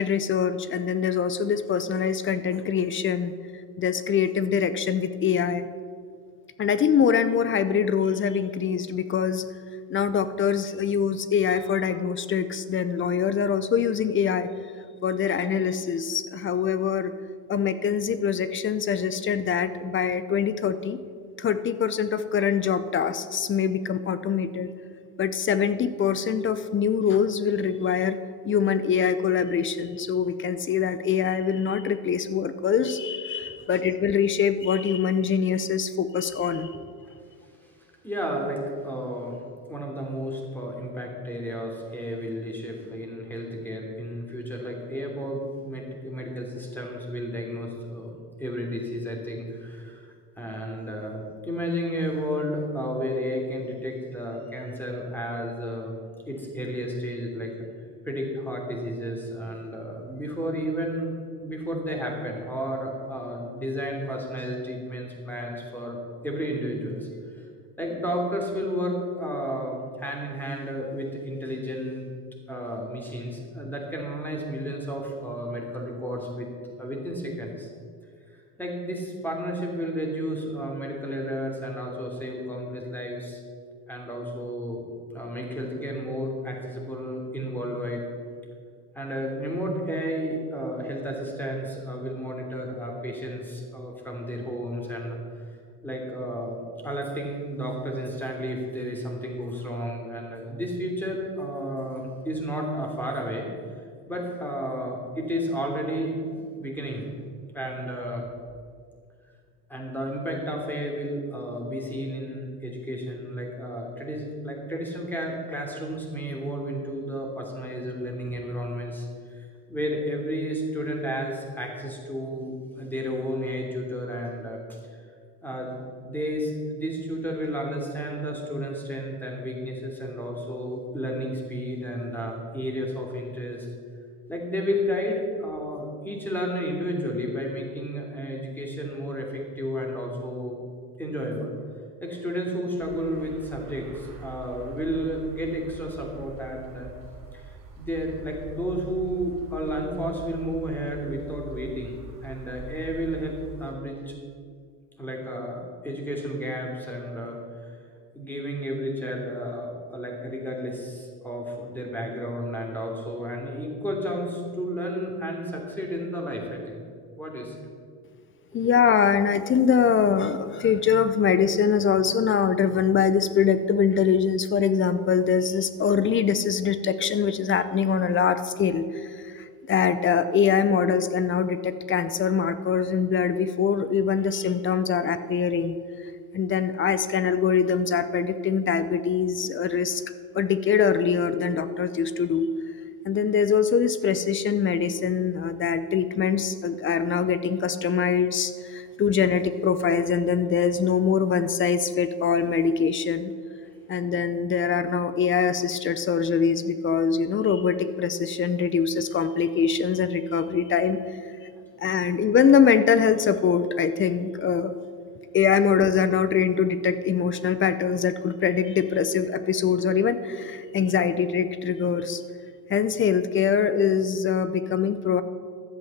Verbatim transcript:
research, and then there's also this personalized content creation, there's creative direction with A I. And I think more and more hybrid roles have increased because now doctors use A I for diagnostics, then lawyers are also using A I for their analysis. However, a McKinsey projection suggested that by twenty thirty, thirty percent of current job tasks may become automated, but seventy percent of new roles will require human A I collaboration. So we can say that A I will not replace workers, but it will reshape what human geniuses focus on. Yeah, like uh, one of the most uh, impact areas A I will reshape in healthcare in future. Like A I powered med- medical systems will diagnose uh, every disease, I think. And uh, imagine a world uh, where A I can detect uh, cancer as uh, its earliest stage, like uh, predict heart diseases, and uh, before even before they happen, or uh, design personalized treatments plans for every individuals. Like doctors will work uh, hand in hand uh, with intelligent uh, machines uh, that can analyze millions of uh, medical records with uh, within seconds. Like this partnership will reduce uh, medical errors and also save countless lives, and also uh, make healthcare more accessible in worldwide. And uh, remote A I uh, health assistants uh, will monitor uh, patients uh, from their homes, and like uh, alerting doctors instantly if there is something goes wrong. And uh, this future uh, is not uh, far away, but uh, it is already beginning. And uh, and the impact of A I will uh, be seen in education. Like uh, tradi- like traditional ca- classrooms may evolve into the personalized learning environments where every student has access to their own A I tutor. And uh, uh, this this tutor will understand the student's strength and weaknesses, and also learning speed and uh, areas of interest. Like they will guide uh, each learner individually by making uh, education more effective and also enjoyable. Like students who struggle with subjects uh, will get extra support, and uh, they like those who uh, learn fast will move ahead without waiting. And uh, A I will help uh, bridge like uh, education gaps, and uh, giving every child uh, like regardless of their background and also an equal chance to learn and succeed in the life, I think. What do you say? Yeah, and I think the future of medicine is also now driven by this predictive intelligence. For example, there's this early disease detection which is happening on a large scale, that uh, A I models can now detect cancer markers in blood before even the symptoms are appearing. And then eye scan algorithms are predicting diabetes uh, risk a decade earlier than doctors used to do. And then there's also this precision medicine uh, that treatments uh, are now getting customized to genetic profiles, and then there's no more one size fit all medication. And then there are now A I assisted surgeries because you know robotic precision reduces complications and recovery time, and even the mental health support. I think uh, A I models are now trained to detect emotional patterns that could predict depressive episodes or even anxiety tri- triggers. Hence, healthcare is uh, becoming proactive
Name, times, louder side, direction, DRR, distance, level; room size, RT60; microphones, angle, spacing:
voice 1, 0.0-3.3 3.8-5.7 6.6-9.5 9.9-14.5 15.0-17.1 17.5-21.0 21.4-24.7 25.2-28.2 28.4-36.8 168.5-185.8 186.3-190.0 190.3-192.5 193.0-203.3 203.9-211.0 211.8-214.7 215.3-222.2 222.7-225.2, left 7 dB, 25° left, 14 dB, 0.5 m, -23 dB
voice 2, 37.6-39.4 39.7-50.1 50.4-56.0 56.3-57.5 58.0-61.1 61.4-67.1 67.3-67.4 67.8-72.1 72.5-76.5 76.8-77.7 78.3-83.4 83.9-84.9 85.1-88.0 88.9-95.2 95.8-103.8 104.1-107.1 107.5-108.3 109.7-124.8 125.4-133.7 134.3-140.6 141.0-141.6 142.0-146.9 147.3-151.9 152.2-154.1 155.0-157.4 157.7-157.8 158.1-166.8 167.2-167.6, equal, 5° left, 0 dB, 3.0 m, -32 dB
sound 1, 142.8-153.7, right 3 dB, 40° right, 3.3 m, -44 dB
12.0 x 7.7 x 7.2 m, 2.1 s
supercardioid pair, 105°, 48 cm